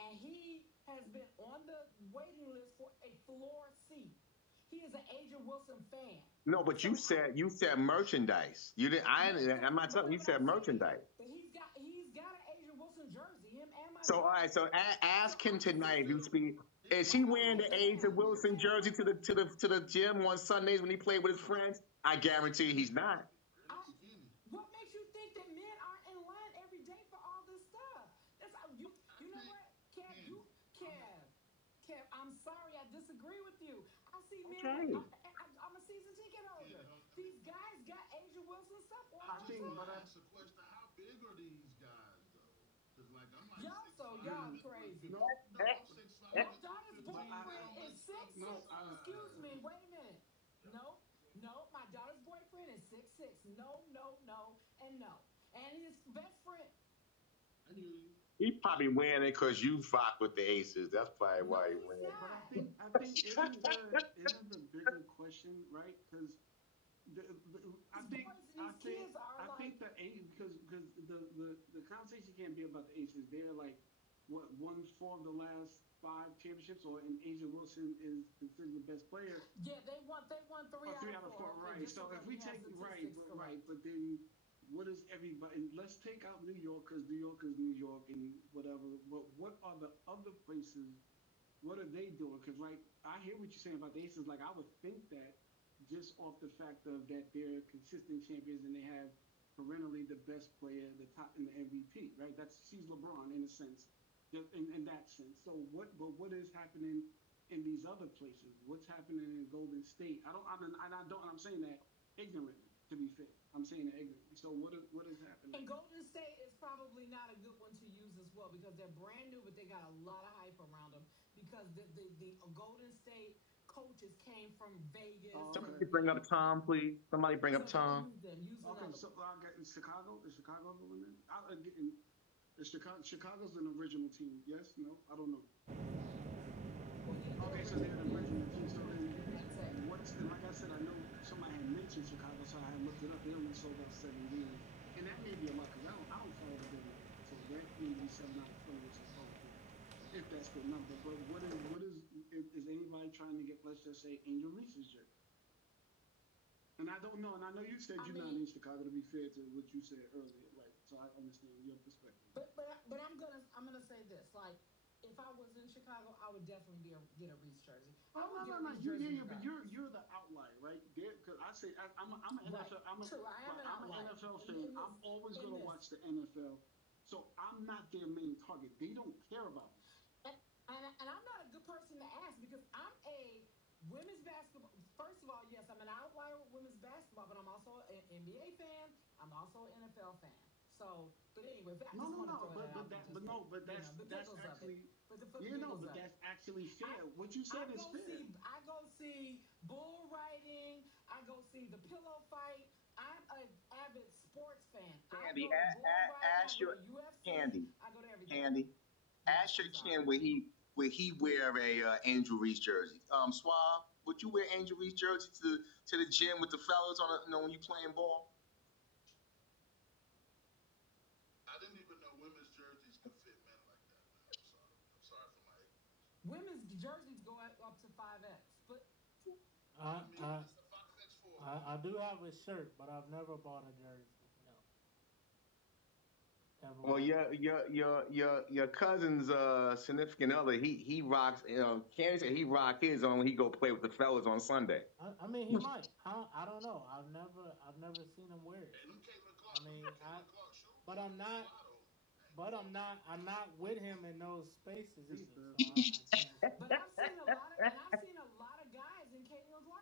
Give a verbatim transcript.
and he has been on the waiting list for a floor seat. He is an Adrian Wilson fan. No, but so you said you said merchandise. You didn't. I. I'm not telling you. You said merchandise. He's got. He's got an Adrian Wilson jersey. Him and my. So all right. So a, ask him tonight. You speak. Is he wearing the Adrian Wilson jersey to the to the to the gym on Sundays when he played with his friends? I guarantee he's not. I, what makes you think that men aren't in line every day for all this stuff? That's you. You know what, Kev? You, Kev, Kev. I'm sorry. I disagree with you. I see men. Okay. I, I, I'm a season ticket holder. Yeah. These guys got Adrian Wilson stuff all the time. But that's the question. How big are these guys, though? Because like I'm like y'all so y'all crazy. No, my daughter's boyfriend is six six. Excuse me. Wait a minute. No. No, my daughter's boyfriend is six six. No, no, no, and no. And his best friend. I knew you. He probably wearing it because you fuck with the Aces. That's probably no, why he wearing it. But I think, I think isn't, the, isn't the bigger question, right? Because the, the, I think I think I like, think the Aces because because the, the the conversation can't be about the Aces. They're like what won four of the last five championships, or and Adrian Wilson is considered the best player. Yeah, they won. They won three, oh, three out of four. four right. So if we take right, but, right, but then what is everybody? Let's take out New York because New York is New York and whatever. But what are the other places? What are they doing? Because like I hear what you're saying about the Aces. Like I would think that just off the fact of that they're consistent champions and they have perennially the best player, the top in the M V P. Right. That's she's LeBron in a sense. In, in that sense. So what, but what is happening in these other places? What's happening in Golden State? I don't, I mean, and I don't, I'm saying that ignorantly, to be fair. I'm saying that ignorantly. So what is, what is happening? And Golden State is probably not a good one to use as well because they're brand new, but they got a lot of hype around them because the, the, the Golden State coaches came from Vegas. Oh, somebody bring up Tom, please. Somebody bring so up Tom. Use them, use okay, so I got in Chicago. Is Chicago going in? I, in Chicago, Chicago's an original team. Yes? No? I don't know. Okay, so they're an original team. So then, what's the, like I said, I know somebody had mentioned Chicago, so I had looked it up. They only sold out seven games. And that may be a lot, because I don't, I don't follow the business. So that may be seven out of twenty, which is probably, if that's the number. But what is, what is, is, is anybody trying to get, let's just say, Angel Reese's jersey? And I don't know, and I know you said I you're mean, not in Chicago, to be fair to what you said earlier. Like, so I understand your perspective. But but but I'm gonna I'm gonna say this. Like, if I was in Chicago, I would definitely be a, get a Reese jersey. I would no, no, no, you, yeah, yeah, but you're you're the outlier, right? Because I say I, I'm a, I'm an right. N F L. I'm a, True, I am an, I'm an N F L fan. I'm always gonna this. watch the N F L, so I'm not their main target. They don't care about me. And, and and I'm not a good person to ask because I'm a women's basketball. First of all, yes, I'm an outlier with women's basketball, but I'm also an N B A fan. I'm also an N F L fan. So, but anyway, I no, just no, no, but, but that, but no, but that's you know, that's actually, but the, you know, but that's actually fair. I, what you said I is fair. See, I go see bull riding. I go see the pillow fight. I'm an avid sports fan. Candy, I go a, a, ask your U F C. Candy. I go to everything. Candy, ask your Ken where he where he wear a uh, Angel Reese jersey. Um, Suave, would you wear Angel Reese jersey to to the gym with the fellas on, a, you know, when you playing ball? Women's jerseys go up to five X, but I, I, I, I do have a shirt, but I've never bought a jersey. No. Never well, your your your your your cousin's uh, significant other, he he rocks. You know, Candy said he rock his on when he go play with the fellas on Sunday. I, I mean, he might. I, I don't know. I've never I've never seen him wear it. I mean, I, but I'm not. But I'm not. I'm not with him in those spaces either. So I, I but I've seen a lot of. And I've seen a lot of guys in Caitlin Clark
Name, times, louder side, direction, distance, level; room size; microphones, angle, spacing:
voice 1, 0.0-4.1 4.5-6.3 6.8-7.2 9.2-10.9 11.2-14.6 15.3-16.1 17.0-18.1 18.5-19.1 23.7-23.9 24.5-30.4 30.7-31.3 31.8-40.0 43.6-45.1 46.3-48.6 49.0-50.2 50.6-51.0 51.3-56.7 61.4-62.5 63.5-63.7 67.9-69.7 79.3-83.6 115.1-115.2 115.5-126.2 127.6-129.1 133.2-133.3 137.0-138.3 138.6-139.8 158.0-158.4 162.3-164.6 165.0-169.4 172.4-172.7 173.0-174.9 175.3-175.7 179.8-180.3 180.7-183.5 183.8-188.9 189.2-194.7 195.1-196.1 196.6-197.0 197.5-208.5 209.2-210.0 226.2-228.8 230.2-230.3 253.9-254.0 256.3-259.8, left 2 dB, 20° left, 1.1 m, -55 dB
voice 2, 6.5-11.0 14.0-16.5 16.9-21.8 22.0-23.2 34.6-35.0 45.2-45.8 46.3-46.4 58.4-62.1 62.6-62.7 63.4-64.0 125.5-125.6 125.9-128.0 205.2-206.7 207.3-207.7 208.3-208.7 209.3-210.4 210.8-213.8 214.2-215.6 215.9-218.2 229.3-229.4 236.8-244.9 245.5-245.6 255.6-257.7, left 6 dB, 70° left, 0.5 m, -35 dB
voice 3, 15.6-16.4 16.8-18.6 21.2-21.7 22.6-23.1 23.5-24.3 29.1-29.5 30.1-30.5 30.8-31.1 34.9-35.1 36.6-37.3 39.2-45.1 45.5-49.6 50.6-50.8 51.2-51.3 57.6-58.2 221.5-225.7 229.9-230.3 230.7-231.8 248.7-250.8 251.4-251.8 252.2-252.7, right 2 dB, 50° right, 2.0 m, -60 dB
voice 4, 17.9-18.7 19.5-19.6 39.3-40.0 44.2-44.6 45.1-46.0 47.1-47.7 48.3-49.0 62.2-66.4 67.1-68.3 68.6-69.0 69.4-73.8 74.3-79.4 80.9-84.2 84.6-91.0 91.6-95.3 95.8-99.1 99.6-103.9 104.3-107.1 107.5-111.8 112.2-115.6 125.3-125.9 128.6-132.0 132.6-135.5 137.4-139.2 139.7-144.6 144.9-149.6 150.1-155.1 156.8-162.3 168.1-173.1 173.5-176.6 177.1-179.7 191.9-194.9 195.4-198.2 255.1-255.8, right 3 dB, 85° right, 0.9 m, -49 dB
sound 1, 135.7-151.8, right 4 dB, 35° right, 0.4 m, -49 dB
voice 5, 229.7-230.5 231.4-234.6 236.6-237.1 245.0-248.7 249.5-250.2 250.9-251.5 252.3-255.8 256.2-256.4, right 2 dB, 20° right, 0.9 m, -49 dB
9.3 x 6.8 x 2.3 m
head